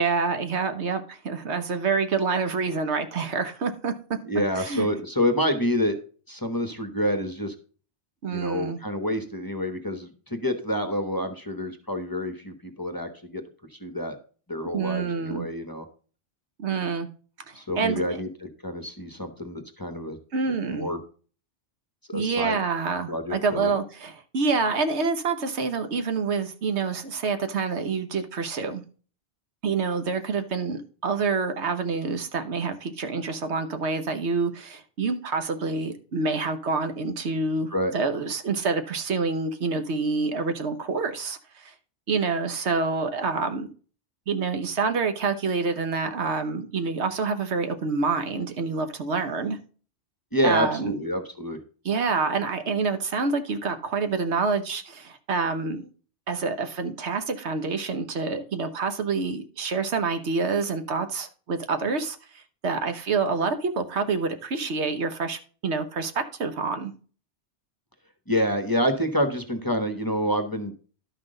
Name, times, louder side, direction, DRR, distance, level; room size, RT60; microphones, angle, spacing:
voice 1, 0.0-3.9 4.6-4.9 8.2-8.8 14.7-15.5 16.6-17.1 17.5-18.0 20.3-20.9 22.1-28.8 29.6-41.7 42.1-43.7 44.3-49.6 50.4-50.9 51.8-55.8 56.3-66.9, right 4 dB, 70° right, 8 dB, 1.3 m, -27 dB
voice 2, 4.2-6.0 6.3-7.5 8.3-13.4 13.7-14.2 14.5-15.8 17.5-20.2 20.7-21.0 22.1-22.6 23.1-23.7 37.7-37.9 50.3-51.6 68.3-70.7, equal, 20° left, 7 dB, 1.0 m, -28 dB
11.5 x 6.0 x 3.8 m, 0.39 s
omnidirectional pair, 1.2 m